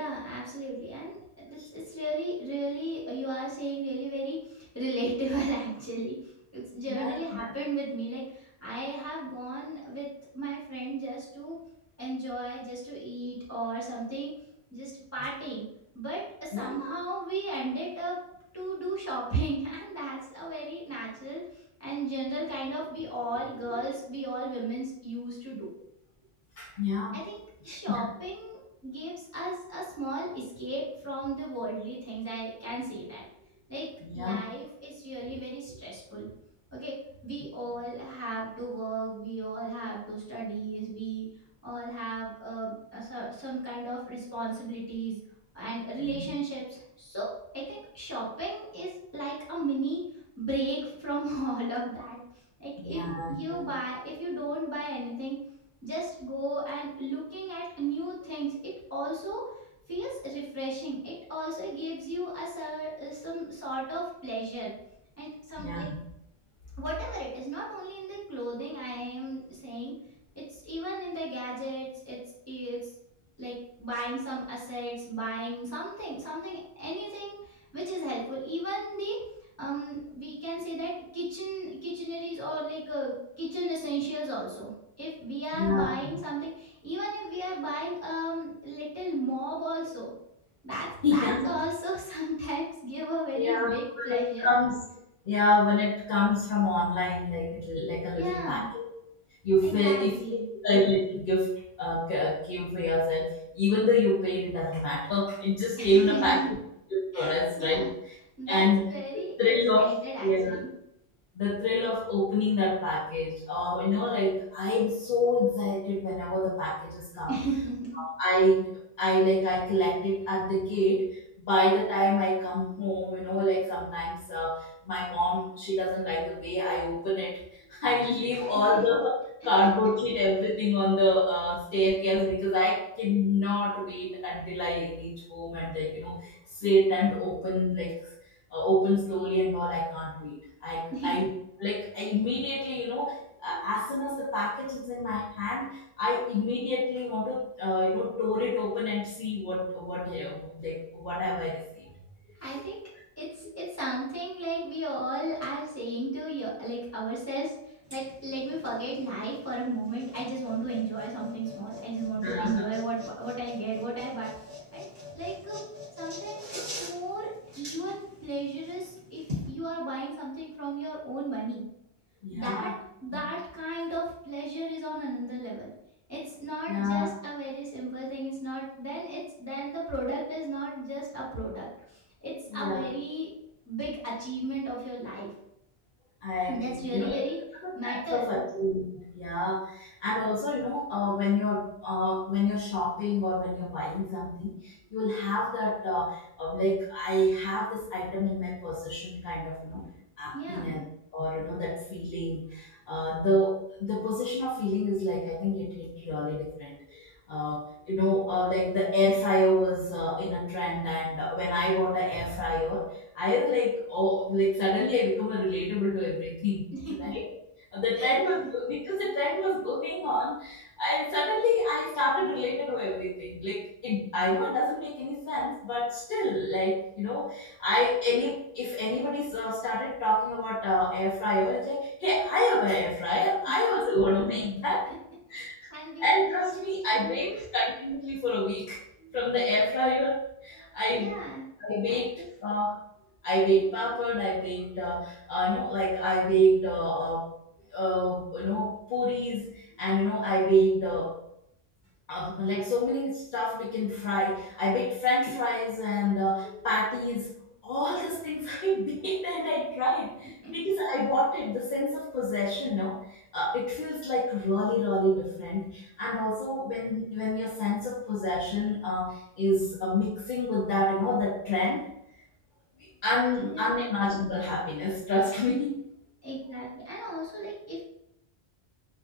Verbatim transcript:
Yeah, absolutely. And it's, it's really, really, uh, you are saying really very relatable actually. It's generally happened with me. Like, I have gone with my friend just to enjoy, just to eat or something, just partying. But somehow we ended up to do shopping, and that's a very natural and general kind of we all girls, we all women's used to do. Yeah. I think shopping gives us a small escape from the worldly things. I can say that. Like Yeah. life is really very stressful. Okay, we all have to work, we all have to studies, we all have uh, uh, so- some kind of responsibilities and relationships. So I think shopping is like a mini break from all of that. Like if Yeah. you buy, if you don't buy anything, just go and looking at new things, it also feels refreshing. It also gives you a cer- some sort of pleasure and some Yeah. like whatever it is, not only in the clothing I am saying, it's even in the gadgets, it's it's like buying some assets, buying something something anything which is helpful. Even the um we can say that kitchen kitcheneries or like uh, kitchen essentials also, if we are Yeah. buying something, even if we are buying um little mob also, that's that's Yeah. also sometimes give a very Yeah, big when it pleasure. comes, yeah, when it comes from online, like it, like a little Yeah, package, you feel you feel exactly. like a little gift uh, ca- came for yourself. Even though you paid, it doesn't matter. It just came in a package gift for us, Yeah, right? that's And the very thrill of excited yeah, actually. the thrill of opening that package. Uh, you know, like I'm so excited whenever the packages come. I I like I collect it at the gate. By the time I come home, you know, like sometimes uh, my mom, she doesn't like the way I open it. I leave all the cardboard sheet, everything on the uh, staircase because I cannot wait until I reach home and like you know sit and open like uh, open slowly and all. I can't wait. I I like I immediately you know uh, as soon as the package is in my hand, I immediately want to, uh, you know, tore it open and see what what uh, like what have I received. I think it's it's something like we all are saying to you, like ourselves, like let me forget life for a moment. I just want to enjoy something small. I just want to enjoy what what I get, what I buy, and like uh, sometimes it's more even pleasurous if you are buying something from your own money. that Yeah, that kind of pleasure is on another level. It's not yeah, just a very simple thing. It's not, then it's then the product is not just a product, it's a yeah. very big achievement of your life, I and that's agree. You know, really like very it's a sense matter. of achievement. Yeah, and also you know, uh, when you're uh, when you're shopping or when you're buying something, you will have that uh, uh, like I have this item in my possession kind of you know Yeah, happiness or you know that feeling. Uh, the the possession of feeling is like I think it hit really different. Uh, you know, uh, like the air fryer was uh, in a trend, and when I bought an air fryer, I was like, oh, like suddenly I become a relatable to everything, right? The trend was because the trend was going on. I suddenly I started related to everything. Like it, I know it doesn't make any sense, but still, like you know, I any if anybody uh, started talking about uh, air fryer, it's like, hey, I have an air fryer. I also want to make that. and And because trust me, it's I more. baked continuously for a week from the air fryer. I Yeah, I and baked. if Uh, I baked papad. I baked. Uh, uh, you know, like I baked. Uh, uh, uh, you know, puris, and you know, I baked. Uh, uh, like so many stuff we can fry. I baked French fries and uh, patties. All these things I baked and I tried because I bought it. The sense of possession, no, uh, it feels like really, really different. And also when when your sense of possession uh, is uh, mixing with that, you know, the trend, un- yeah, unimaginable happiness. Trust me. exactly. And also like if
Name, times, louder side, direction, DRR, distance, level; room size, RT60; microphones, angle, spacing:
voice 1, 0.0-11.6 12.0-14.3 14.7-15.6 15.9-18.2 18.5-21.4 21.8-25.7 27.1-27.4 27.6-33.3 33.7-33.9 34.1-36.3 36.7-36.9 37.2-41.3 41.6-45.2 45.5-50.0 50.4-52.2 52.6-53.0 53.3-55.3 55.8-64.7 65.2-65.9 66.8-69.9 70.3-72.2 72.5-72.8 73.4-79.2 79.6-90.1 90.6-94.6 98.1-98.7 99.6-100.5 105.8-106.5 107.1-110.7 117.3-117.9 128.3-129.0 129.4-129.7 140.9-141.2 152.4-152.8 153.2-164.9 165.1-165.6 166.0-167.3 167.6-171.6 172.3-172.7 173.0-175.7 176.1-183.3 183.7-185.3 186.5-187.4 187.7-188.3 200.3-200.7 211.5-211.6 216.7-217.2 217.9-218.5 233.5-233.7 234.7-237.4 240.9-241.5 241.9-242.2 260.4-260.5 273.4-273.7 276.2-277.8, right 2 dB, 15° left, -7 dB, 1.2 m, -35 dB
voice 2, 6.9-7.5 16.5-17.0 26.6-27.2 27.6-28.1 34.0-34.4 46.0-46.3 52.8-53.7 65.6-65.9 85.5-85.9 91.0-91.5 93.4-94.8 95.3-98.8 99.4-101.5 101.8-106.4 107.1-107.8 108.5-108.8 109.4-109.9 110.2-110.6 111.4-117.4 117.9-118.7 119.0-129.2 129.4-138.1 138.5-141.3 141.6-151.6 162.2-162.6 172.2-172.8 173.1-173.2 176.7-177.1 182.5-182.9 186.2-187.2 187.8-199.9 200.2-200.8 201.1-216.7 217.0-217.3 217.7-234.9 235.3-235.7 236.0-241.1 241.6-242.8 243.2-247.3 247.7-251.1 252.1-257.3 257.6-271.9 272.8-275.8, left 1 dB, 55° left, -5 dB, 0.7 m, -28 dB
sound 1, 157.8-169.5, left 2 dB, 50° right, 1.8 m, -43 dB
3.6 x 2.5 x 2.4 m, 0.77 s
omnidirectional pair, 1.1 m